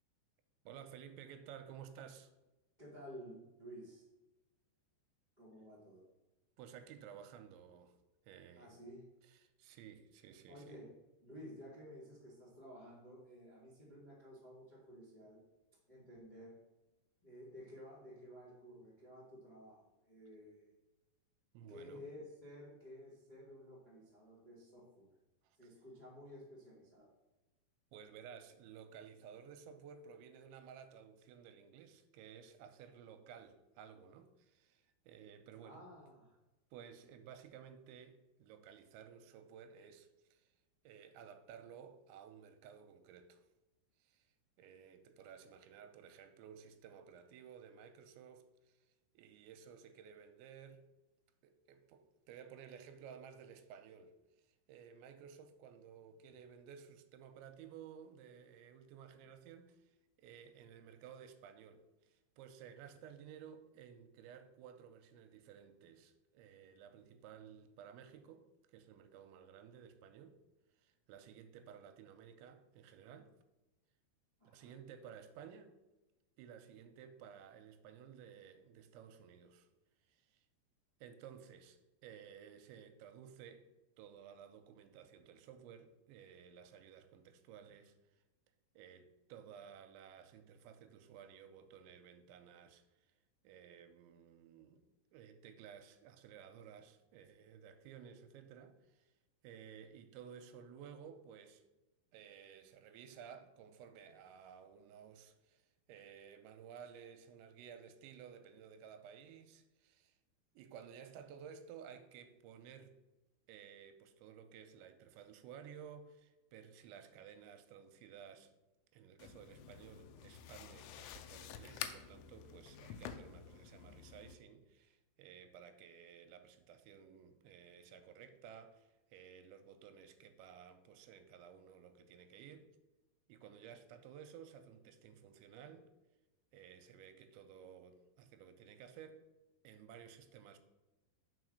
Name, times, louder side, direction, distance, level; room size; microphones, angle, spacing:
voice 1, 0.7-2.3 6.6-8.0 8.2-8.7 9.3-10.8 21.5-22.0 25.4-25.7 27.9-35.9 36.7-40.5 40.8-43.5 44.0-44.3 44.6-48.8 49.2-50.8 51.4-54.1 54.7-68.5 68.7-70.4 70.8-73.3 74.4-75.7 76.4-79.7 80.1-80.4 81.0-83.7 84.0-88.0 88.8-93.1 93.4-99.1 99.4-101.6 102.1-110.2 110.6-112.9 113.5-118.5 118.9-132.7 133.3-135.9 136.5-139.3 139.6-140.6, right 8 dB, 85° right, 2.9 m, -55 dB
voice 2, 2.8-4.0 5.4-6.1 8.6-9.1 10.5-10.9 11.2-15.4 15.9-16.6 17.2-20.7 21.7-25.1 25.5-27.1 35.6-36.4 74.4-74.8, equal, 50° left, 0.5 m, -54 dB
sound 1, 119.2-124.3, left 9 dB, 85° left, 2.8 m, -49 dB
6.1 x 4.8 x 6.4 m
omnidirectional pair, 5.2 m